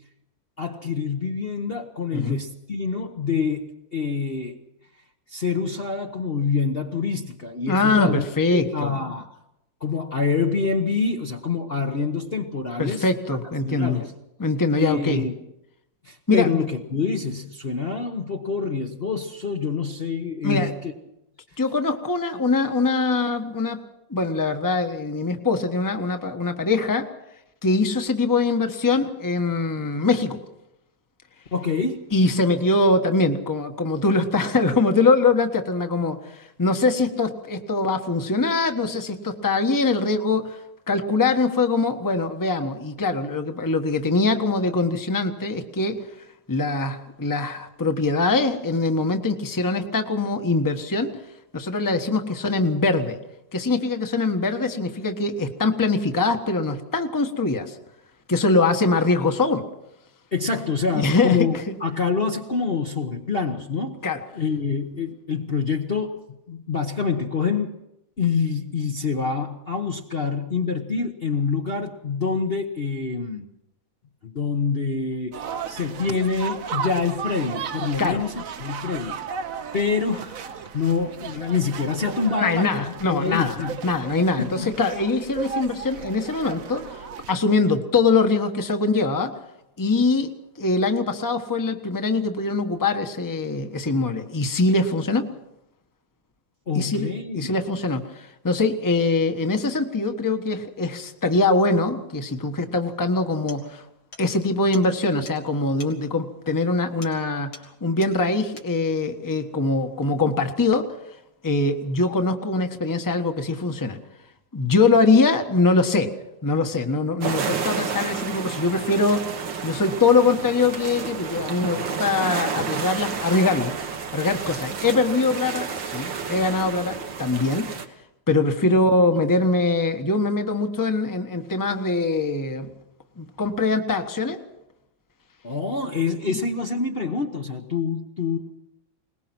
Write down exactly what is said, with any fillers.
adquirir vivienda con el Ujú. destino de eh, ser usada como vivienda turística y eso Ah, traduce perfecto. a, como a Airbnb, o sea, como a arriendos temporales Perfecto, entiendo. vacacionales. Entiendo, ya, ok. Eh, pero lo Mira, que tú dices suena un poco riesgoso, yo no sé, eh, mira, que, yo conozco una, una, una, una, bueno, la verdad, eh, mi esposa tiene una, una, pa- una pareja que hizo ese tipo de inversión en México. ok, Y se metió también, como, como tú lo estás, como tú lo, lo planteaste, anda como, no sé si esto, esto va a funcionar, no sé si esto está bien, el riesgo calcular fue como, bueno, veamos. Y claro, lo que, lo que tenía como de condicionante es que las, las propiedades, en el momento en que hicieron esta como inversión, nosotros le decimos que son en verde. ¿Qué significa que son en verde? Significa que están planificadas, pero no están construidas, que eso lo hace más riesgoso aún. exacto, o sea, como acá lo hace como sobre planos, ¿no? Claro. Eh, el, el proyecto básicamente cogen y, y se va a buscar invertir en un lugar donde, eh, donde se tiene ya el predio, por lo Claro, menos se tiene el predio, pero no, ni siquiera se ha no tumbado hay la nada, no, construcción ni nada, nada. nada, no hay nada. Entonces, claro, ellos hicieron esa inversión en ese momento, asumiendo todos los riesgos que eso conllevaba, y el año pasado fue el primer año que pudieron ocupar ese, ese inmueble. Y sí les funcionó, y Ok, sí, y sí les funcionó. Entonces, eh, en ese sentido, creo que es- estaría bueno que si tú estás buscando como ese tipo de inversión, o sea, como de, un- de com- tener una, una- un bien raíz eh, eh, como, como compartido, eh, yo conozco una experiencia de algo que sí funciona. Yo lo haría, no lo sé, no lo sé, no, no, no me gusta pensar en ese tipo de cosas. Yo prefiero, yo soy todo lo contrario que, que tú. A mí me gusta arriesgarlas, arriesgarlas, arriesgar cosas. He perdido plata, sí, he ganado plata también, pero prefiero meterme, yo me meto mucho en, en- en temas de compra y venta de acciones. oh, es- esa iba a ser mi pregunta, o sea, tú, tú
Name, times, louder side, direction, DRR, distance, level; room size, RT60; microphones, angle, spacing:
voice 1, 0.6-4.6 5.3-8.2 8.5-9.3 9.8-13.1 13.7-14.1 14.7-15.3 16.0-20.9 31.5-32.0 60.3-64.0 64.3-66.2 66.5-67.8 68.2-73.4 74.2-75.4 75.7-79.2 79.7-83.8 84.4-84.7 96.7-97.4 135.4-138.4, left 5 dB, 40° left, 3 dB, 1.1 m, -26 dB
voice 2, 7.7-8.9 12.8-14.0 14.4-15.2 16.3-16.6 20.4-20.7 21.6-23.8 24.1-27.1 27.6-30.4 32.1-40.6 40.9-46.0 46.5-51.1 51.5-53.2 53.5-57.8 58.3-59.6 60.9-61.7 64.0-64.2 78.0-78.2 82.4-89.3 89.8-90.3 90.6-95.3 96.7-103.8 104.2-110.9 111.4-114.0 114.5-116.1 116.4-119.2 119.6-123.7 124.1-127.7 128.3-132.7 133.2-134.4 136.2-136.3, left 3 dB, 10° left, 6 dB, 1.1 m, -22 dB
sound 1, 75.3-87.3, right 7 dB, 55° right, 1.2 m, -35 dB
sound 2, 102.9-103.0 103.5-103.6 104.1-104.3 104.7-104.9 105.3-105.4 105.8-106.0 107.0-107.2 107.5-107.7 108.0-108.1 108.6-108.7, left 4 dB, 90° left, 3.3 m, -43 dB
sound 3, 117.2-127.9, right 6 dB, 80° right, 2.2 m, -31 dB
21.5 x 20.0 x 6.1 m, 0.85 s
omnidirectional pair, 2.0 m